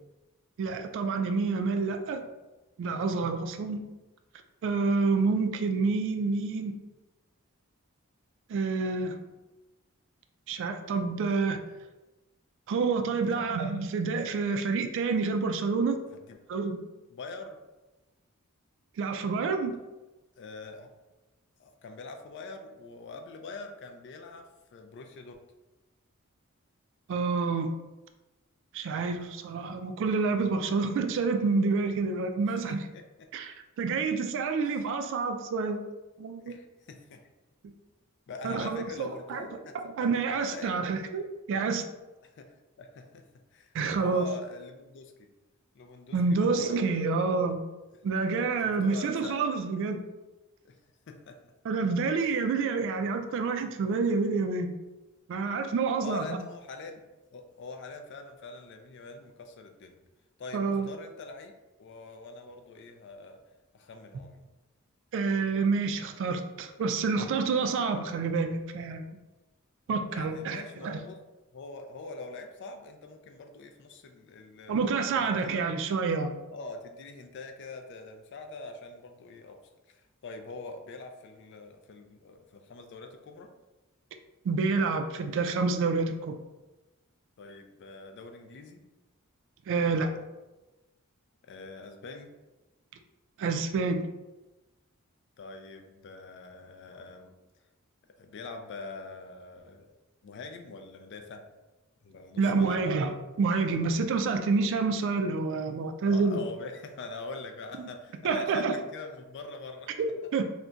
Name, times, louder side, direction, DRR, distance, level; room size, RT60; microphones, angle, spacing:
voice 1, 0.6-2.3 2.8-3.9 4.6-6.8 8.5-9.1 10.5-11.6 12.7-16.0 16.5-16.8 19.0-19.8 27.1-27.7 28.7-32.8 33.3-35.8 36.2-36.6 37.6-37.7 38.4-39.4 39.7-41.9 43.7-44.2 46.1-47.6 48.0-50.0 51.6-54.7 55.3-56.2 60.5-60.9 65.1-69.0 69.9-71.0 74.7-76.3 84.4-86.4 89.7-90.2 93.4-94.1 102.4-106.4 107.8-107.9 108.2-108.8 110.0-110.4, right 4 dB, 60° right, 7 dB, 0.3 m, -28 dB
voice 2, 17.1-17.6 20.4-20.9 21.6-25.4 32.7-33.0 34.6-34.8 36.5-37.3 38.3-40.7 42.2-45.3 45.7-47.2 48.6-49.4 50.6-50.8 51.1-51.5 52.2-52.3 56.0-57.0 57.3-60.0 60.4-61.5 61.8-63.4 63.7-64.4 70.1-71.2 71.5-74.9 75.2-75.6 76.5-79.6 79.9-83.5 87.4-88.8 91.4-92.3 95.4-97.3 98.2-100.0 100.2-101.4 102.0-102.8 106.1-109.9, left 3 dB, 55° left, 5 dB, 0.4 m, -44 dB
2.3 x 2.2 x 3.8 m, 1.1 s
head